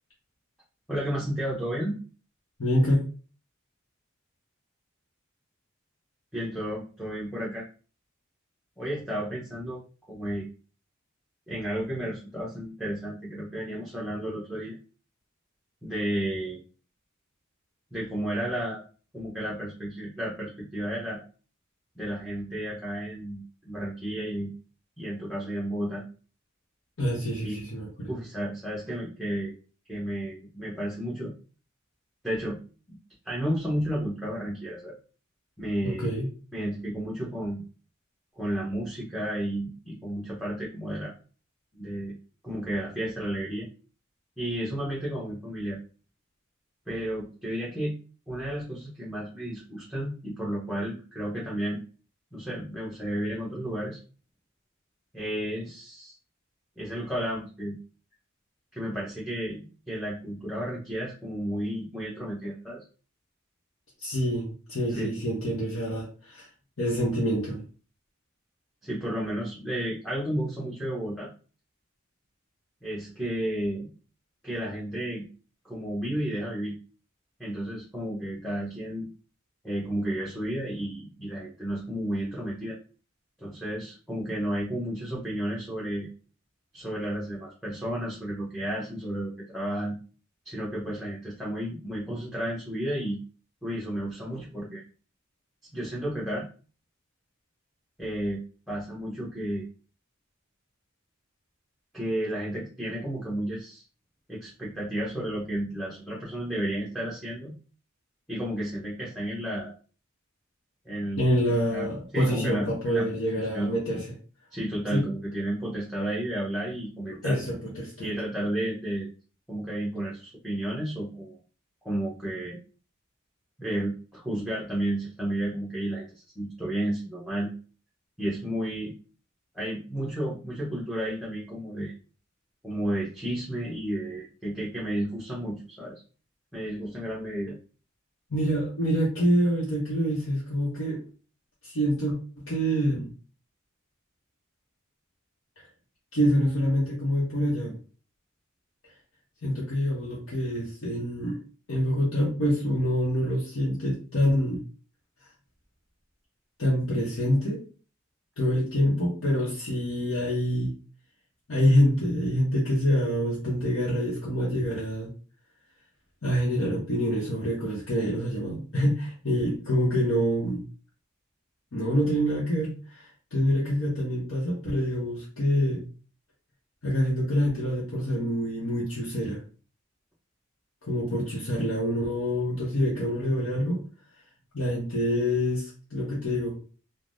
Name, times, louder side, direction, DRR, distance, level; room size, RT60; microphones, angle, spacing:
voice 1, 0.9-2.0 6.3-7.6 8.8-9.8 10.1-10.5 11.5-14.8 15.8-16.6 17.9-18.8 19.1-21.2 22.0-24.5 25.0-26.0 27.4-27.6 28.1-29.5 29.9-31.3 32.2-32.6 33.2-34.9 35.6-36.1 36.5-37.6 38.4-41.1 41.7-42.1 42.4-43.7 44.4-45.8 46.9-48.0 48.3-51.8 52.3-54.0 55.1-56.1 56.8-57.8 58.7-62.8 64.9-65.1 68.8-71.3 72.8-73.9 74.4-75.3 75.6-76.7 77.4-79.1 79.6-82.8 83.4-86.1 86.7-90.0 90.4-93.2 93.6-94.8 95.7-96.5 98.0-99.6 101.9-103.8 104.3-107.5 108.3-109.7 110.8-111.9 112.1-113.1 113.3-113.7 114.5-117.4 118.0-119.1 119.5-121.4 121.8-122.6 123.6-126.1 126.4-127.5 128.2-128.9 129.5-131.9 132.6-136.0 136.5-137.6, right 1 dB, ahead, -6 dB, 0.7 m, -32 dB
voice 2, 2.6-3.0 27.0-28.1 35.8-36.3 64.0-66.5 66.8-67.6 111.2-114.0 114.9-115.0 117.2-118.1 138.3-141.0 141.6-143.1 146.1-147.8 149.4-151.4 151.7-154.6 156.6-157.6 158.4-160.7 161.5-165.1 166.2-170.6 171.7-175.9 176.8-179.4 180.8-183.8 184.5-186.6, equal, 75° left, -6 dB, 0.9 m, -26 dB
3.4 x 2.2 x 2.5 m, 0.37 s
head